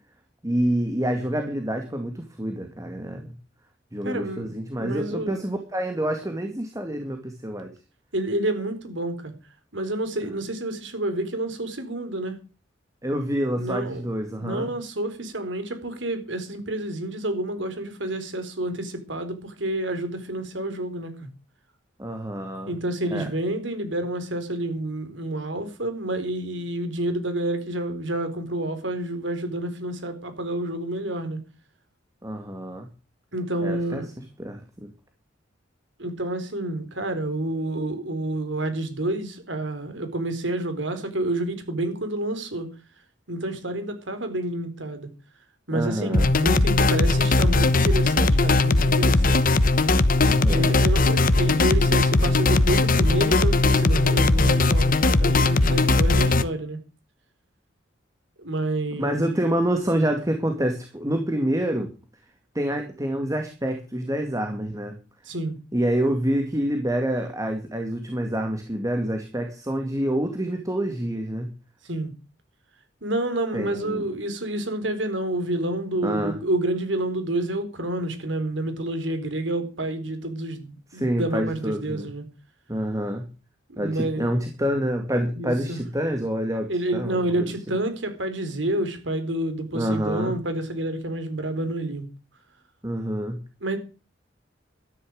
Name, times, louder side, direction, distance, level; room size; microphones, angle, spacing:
voice 1, 0.4-3.3 3.9-7.7 13.0-14.7 22.0-22.7 23.1-23.3 32.2-32.9 33.6-34.9 45.7-46.3 50.2-50.7 58.9-61.9 62.5-64.9 65.7-71.5 73.5-74.1 76.0-76.4 80.9-82.1 82.7-83.3 83.8-87.5 89.7-90.3 92.8-93.4, right 1 dB, 20° right, 2.2 m, -27 dB
voice 2, 4.0-5.4 8.1-9.3 9.7-12.4 13.5-14.0 14.4-21.3 22.7-31.4 33.3-34.1 36.0-42.7 43.3-45.1 45.7-49.4 50.5-56.8 58.4-59.4 65.3-65.6 71.9-72.1 73.0-82.2 83.7-84.3 85.4-85.8 86.7-92.1 93.6-93.8, right 1 dB, 75° right, 4.3 m, -29 dB
sound 1, 46.1-56.4, left 2 dB, 50° left, 1.1 m, -19 dB
13.0 x 11.5 x 6.5 m
head